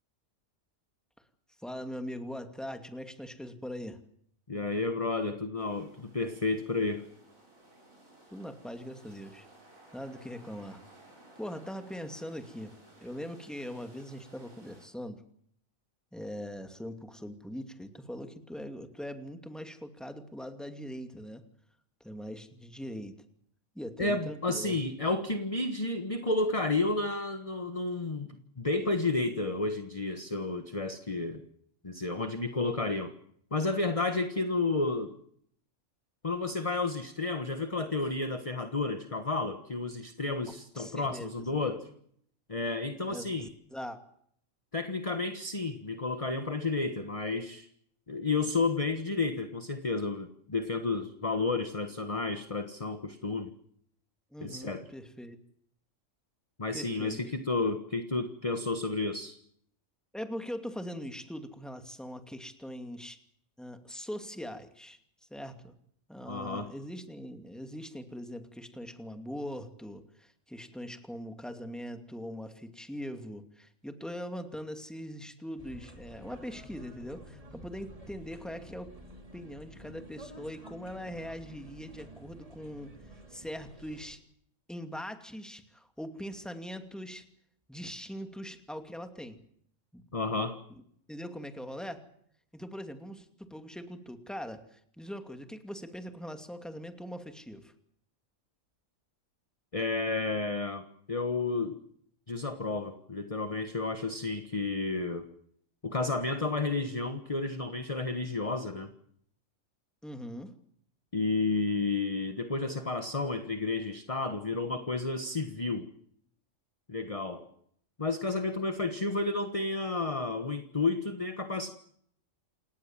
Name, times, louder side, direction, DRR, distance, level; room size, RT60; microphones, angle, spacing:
voice 1, 1.6-4.0 8.3-9.5 9.9-10.8 11.4-12.7 13.0-15.2 16.1-21.4 22.0-23.2 23.7-24.8 40.7-41.3 43.1-44.0 54.3-55.4 56.7-57.2 60.1-63.2 63.6-65.0 65.3-65.7 66.1-78.9 79.3-82.9 83.3-84.2 84.7-87.2 87.7-89.4 89.9-90.0 90.7-90.8 91.1-92.0 92.5-97.7 110.0-110.5, equal, ahead, 7 dB, 2.5 m, -41 dB
voice 2, 4.5-7.1 24.0-31.4 31.8-33.1 33.5-35.2 36.2-41.9 42.5-43.5 44.7-47.7 48.1-53.5 54.4-54.9 56.6-59.4 66.2-66.7 90.1-90.6 99.7-101.8 102.3-105.3 105.8-108.9 111.1-115.9 116.9-117.4 118.0-121.7, left 3 dB, 25° left, 8 dB, 1.4 m, -31 dB
sound 1, 5.6-14.9, right 2 dB, 80° right, 7.0 m, -57 dB
sound 2, 75.6-84.2, right 1 dB, 25° right, 3.0 m, -51 dB
28.5 x 18.5 x 7.5 m, 0.66 s
omnidirectional pair, 1.4 m